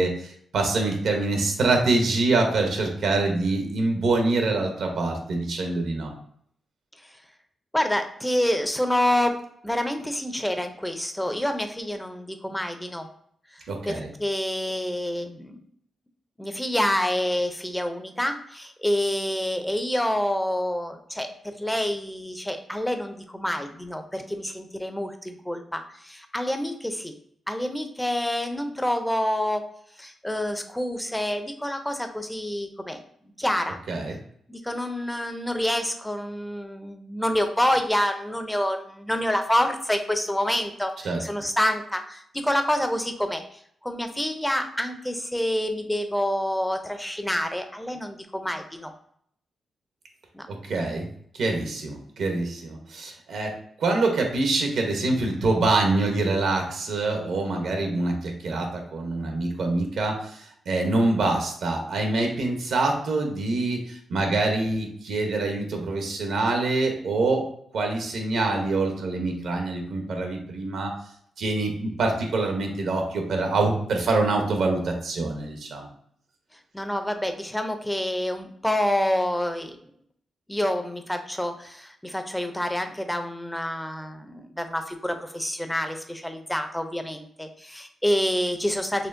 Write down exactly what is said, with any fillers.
passami il termine, strategia per cercare di imbonire l'altra parte dicendo di no? Guarda, ti sono veramente sincera in questo. Io a mia figlia non dico mai di no, Okay. perché, mhmm, mia figlia è figlia unica, e e io cioè per lei cioè a lei non dico mai di no, perché mi sentirei molto in colpa. Alle amiche sì, alle amiche non trovo, uhm, scuse, dico la cosa così com'è, chiara. Okay. Dico: "Non non riesco, non non ne ho voglia, non ne ho non ne ho la forza in questo momento, sono Certo. stanca." Dico la cosa così com'è. Con mia figlia, anche se mi devo trascinare, a lei non dico mai di no. No. Okay, chiarissimo, chiarissimo. Ehm, quando capisci che ad esempio il tuo bagno di relax o magari una chiacchierata con un amico, amica, ehm, non basta, hai mai pensato di magari chiedere aiuto professionale o quali segnali, oltre all'emicrania di cui mi parlavi prima, tieni particolarmente d'occhio per au per fare un'autovalutazione, diciamo? No, no, vabbè, diciamo che un po' i io mi faccio mi faccio aiutare anche da una da una figura professionale specializzata ovviamente, e ci son stati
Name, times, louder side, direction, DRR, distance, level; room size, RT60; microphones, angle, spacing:
voice 1, 0.0-6.1 13.7-14.1 33.9-34.2 41.0-41.2 50.6-51.1 51.3-53.5 53.8-67.4 67.7-70.9 71.4-75.9, right 3 dB, 75° right, 3 dB, 0.8 m, -25 dB
voice 2, 7.7-13.1 13.5-15.6 16.4-27.1 27.5-29.6 30.0-33.8 34.5-48.9 50.3-50.5 76.5-79.8 80.5-89.1, left 1 dB, 5° left, 7 dB, 0.5 m, -27 dB
4.3 x 3.1 x 2.5 m, 0.67 s
cardioid pair, 100°, 0 cm